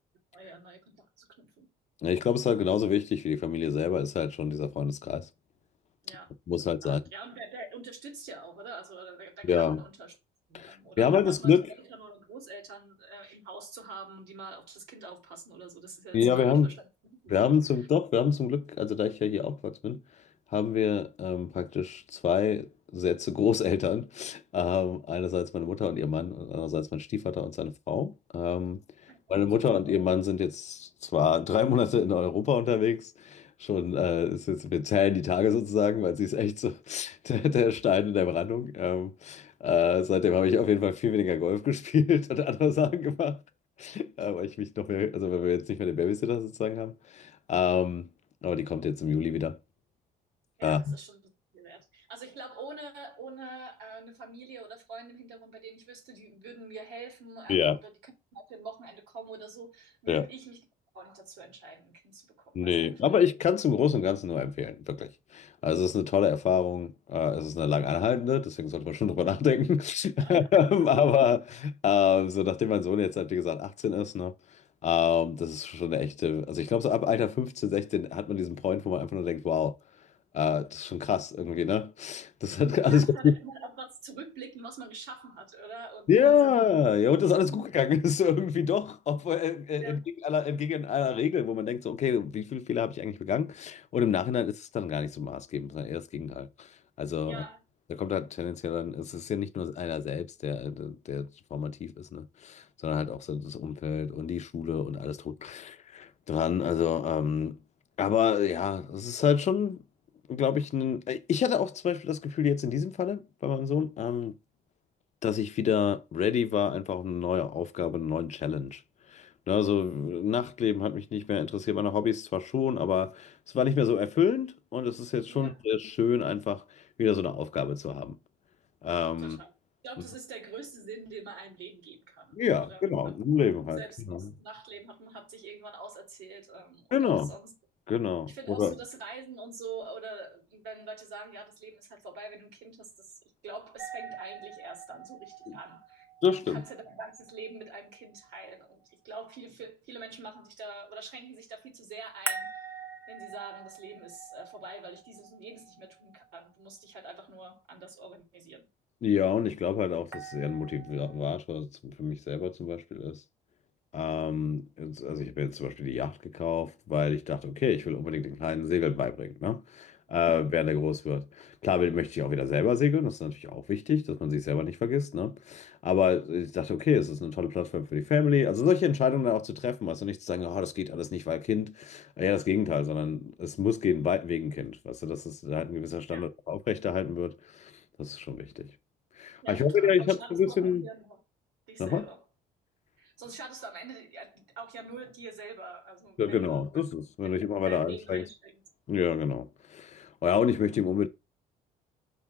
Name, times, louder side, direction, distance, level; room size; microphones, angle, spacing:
voice 1, 0.3-1.7 6.0-6.3 6.8-10.1 10.5-17.5 29.1-29.2 29.6-29.8 50.6-51.2 51.5-60.6 60.9-63.1 70.2-70.5 70.8-71.0 82.9-86.5 87.5-87.7 89.8-90.1 97.3-97.6 125.3-125.6 129.2-129.5 129.8-132.3 132.7-132.8 133.3-137.5 138.3-143.1 143.4-152.6 153.1-158.7 170.1-170.2 186.1-186.3 189.4-191.2 191.7-192.2 193.0-196.7 197.2-198.5, right 4 dB, 90° right, 2.5 m, -45 dB
voice 2, 2.0-5.3 6.5-7.0 9.4-9.8 10.5-11.7 16.1-16.7 17.3-20.0 20.5-28.8 29.3-43.4 43.8-48.1 48.4-49.6 50.6-50.9 57.5-57.8 60.1-60.2 62.5-74.3 74.8-79.8 80.3-83.3 86.1-96.7 97.0-97.4 97.9-107.6 108.0-109.8 110.3-114.3 115.2-118.8 119.1-126.6 127.0-128.2 128.8-129.4 132.4-134.3 136.9-137.3 137.9-138.7 146.2-146.6 159.0-163.2 163.9-187.7 188.0-188.7 189.2-190.8 191.8-192.1 196.2-198.2 198.9-201.1, left 8 dB, 45° left, 0.6 m, -28 dB
sound 1, 143.8-148.8 152.3-156.4 160.1-161.3, right 4 dB, 15° right, 1.2 m, -43 dB
5.6 x 3.7 x 5.7 m
cardioid pair, 110°, 17 cm